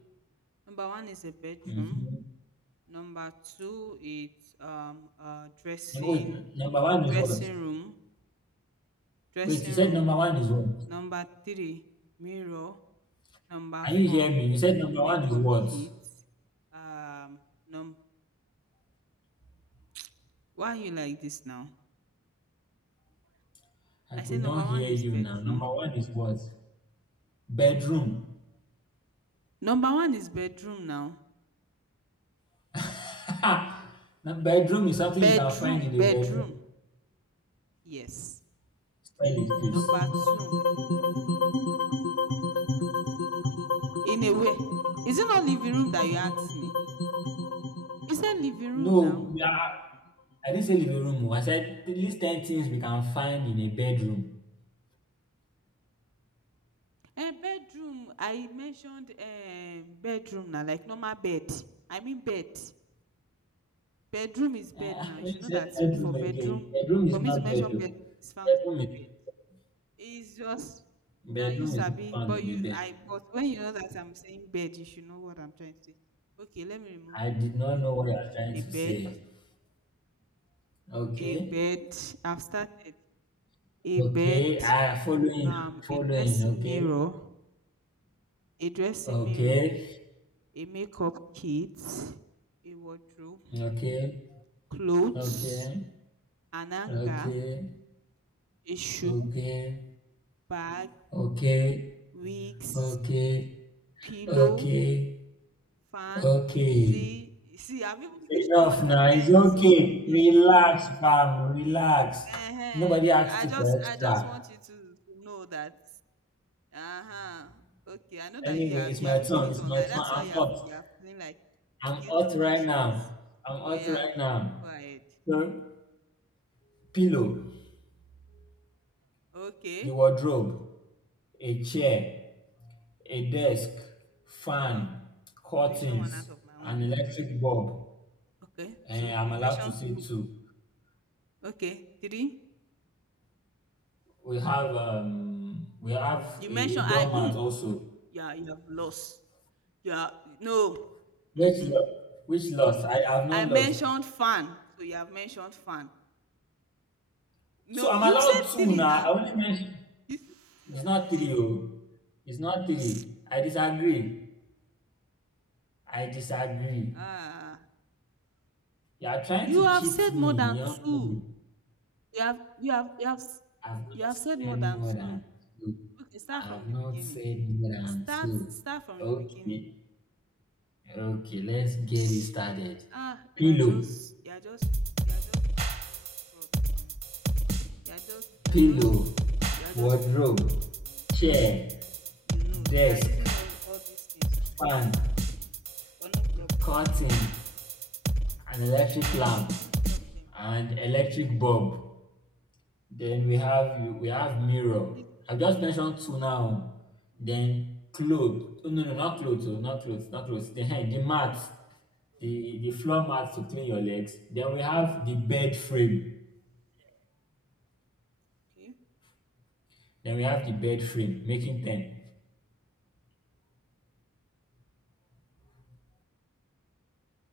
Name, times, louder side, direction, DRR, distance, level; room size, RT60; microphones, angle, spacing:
voice 1, 0.7-2.0 2.9-4.3 4.6-6.4 7.1-7.9 9.4-10.1 10.9-11.8 12.2-12.8 13.5-14.3 15.1-15.4 15.7-15.9 16.7-17.4 17.7-17.9 19.9-20.1 20.6-21.7 24.2-25.7 29.6-31.2 35.1-36.5 37.9-38.3 39.7-40.5 44.0-44.6 45.0-46.7 48.1-49.2 57.2-61.6 61.9-62.7 64.1-65.7 66.0-66.7 67.1-67.9 68.4-68.5 70.0-70.7 71.4-75.7 76.4-77.2 77.5-77.6 78.5-79.0 81.2-82.9 83.8-84.7 85.5-87.3 88.6-89.6 90.5-92.2 92.6-93.6 94.7-95.7 96.5-97.4 98.7-99.3 100.5-100.9 102.1-102.8 104.0-104.7 105.9-108.3 109.1-109.3 109.6-109.7 110.2-110.3 112.3-113.0 113.3-114.4 114.7-115.7 116.7-117.6 117.9-120.4 120.7-121.3 122.0-122.1 122.4-122.8 123.6-124.1 124.6-125.0 129.3-129.9 134.7-134.8 135.7-136.8 138.6-140.0 141.4-142.3 146.4-147.3 148.1-149.1 149.8-150.8 151.4-151.8 153.3-155.9 157.7-159.1 160.1-160.2 160.7-160.8 161.2-161.3 162.8-162.9 166.9-167.6 169.4-171.2 172.1-173.3 173.9-175.2 176.3-177.2 178.1-178.3 178.7-179.6 181.9-182.3 182.9-183.8 184.2-184.6 185.1-185.4 186.3-186.5 187.9-188.8 189.6-189.9 190.9-191.0 192.3-194.3 196.0-196.5 199.9-200.3 204.9-205.0 211.3-211.4 213.7-213.9 218.6-218.7, right 4 dB, 70° right, 9 dB, 1.0 m, -33 dB
voice 2, 1.7-2.2 5.9-7.4 9.4-10.8 13.8-15.9 24.1-26.4 27.5-28.3 32.7-33.9 34.2-36.4 39.2-39.9 48.8-49.8 50.4-54.4 64.8-67.9 68.5-68.9 71.2-71.8 72.1-72.8 77.1-79.1 80.9-81.6 84.0-86.9 89.1-90.0 93.5-94.2 95.2-95.9 96.9-97.8 99.0-99.9 101.1-101.8 102.4-103.5 104.0-105.0 106.1-107.1 108.3-112.5 112.7-114.3 118.4-120.6 121.8-123.1 123.4-124.7 125.3-125.7 126.9-127.6 129.8-130.6 131.4-132.2 133.1-133.9 134.3-135.1 135.4-136.3 136.6-137.8 138.9-140.3 144.2-147.8 151.4-151.9 152.3-153.8 157.7-159.8 160.7-161.8 162.3-164.2 165.9-167.0 169.0-169.6 169.8-171.2 173.6-174.0 174.4-175.2 175.6-175.8 176.3-178.5 179.0-179.7 180.9-182.8 183.4-183.9 188.5-189.1 189.7-190.6 191.1-191.8 192.5-193.3 194.6-195.0 196.3-197.3 198.5-199.7 200.3-201.9 202.9-206.8 207.2-211.5 212.2-216.2 220.0-222.0, right 1 dB, 20° left, 7 dB, 1.8 m, -27 dB
sound 1, 39.2-49.4, left 3 dB, 65° left, 1.0 m, -30 dB
sound 2, 184.6-200.0, right 1 dB, 30° right, 2.0 m, -28 dB
28.5 x 20.0 x 9.5 m, 0.95 s
head